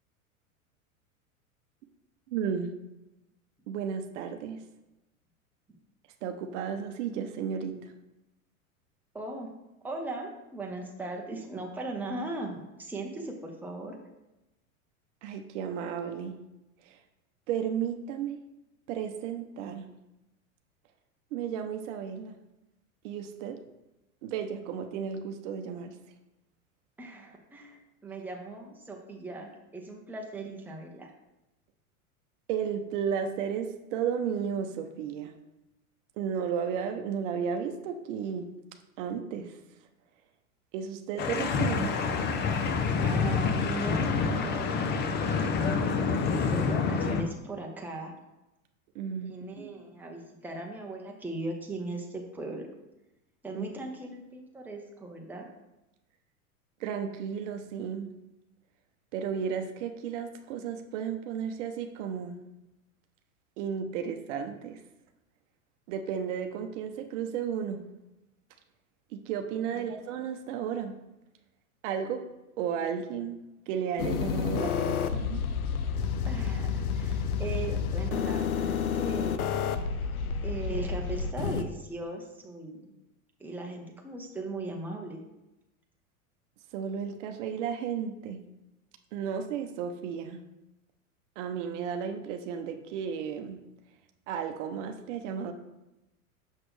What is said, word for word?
Mm, buenas tardes. ¿Está ocupada esa silla, señorita? Oh, hola, buenas tardes. No, para nada. Siéntese, por favor. Ay, qué amable. Permítame presentarme. Me llamo Isabela. ¿Y usted? Bella, como tiene el gusto de llamarse. Me llamo Sofía. Es un placer, Isabela. El placer es todo mío, Sofía. No lo había, no la había visto aquí antes. ¿Es usted de la zona? No, tengo vacaciones por acá. Mm, Vine a visitar a mi abuela que vive aquí en este pueblo. Es muy tranquilo y pintoresco, ¿verdad? tranquilo, sí. Pero vieras que aquí las cosas pueden ponerse así como interesantes. Depende de con quién se cruce uno. ¿Y qué opina de la zona hasta ahora? ¿Algo o alguien que le haya llamado la atención? Eh, bueno, la verdad es que eh, el café está delicioso y, y la gente como usted es muy amable. Solo el café y la gente. No sé, Sofía. A mí me da la impresión de que algo más le ha llamado.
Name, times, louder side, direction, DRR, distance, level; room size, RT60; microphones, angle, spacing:
voice 1, 2.3-2.7 3.7-4.6 6.2-7.9 15.2-16.4 16.8-17.0 17.5-18.4 18.9-19.9 21.3-22.3 23.0-23.6 24.2-26.0 32.5-35.3 36.2-38.5 39.0-39.6 40.7-42.0 48.9-49.3 49.6-49.7 53.5-53.7 56.8-58.1 59.1-62.4 63.6-64.8 65.9-67.8 69.1-70.9 71.8-72.2 72.6-73.4 73.7-75.4 86.7-88.4 89.1-90.4 91.4-93.6 94.3-95.5, right 7 dB, 55° right, 6 dB, 0.8 m, -33 dB
voice 2, 9.1-9.5 9.8-12.5 12.8-14.0 27.0-31.1 43.0-48.1 49.2-52.7 53.4-55.5 69.7-69.9 76.3-79.5 80.4-82.9 83.4-85.2, right 2 dB, 5° right, 0 dB, 0.9 m, -38 dB
sound 1, 41.2-47.2, left 5 dB, 25° left, 0.5 m, -27 dB
sound 2, 74.0-81.6, left 7 dB, 85° left, 0.6 m, -30 dB
6.4 x 5.9 x 3.2 m, 0.96 s
hypercardioid pair, 100°, 43 cm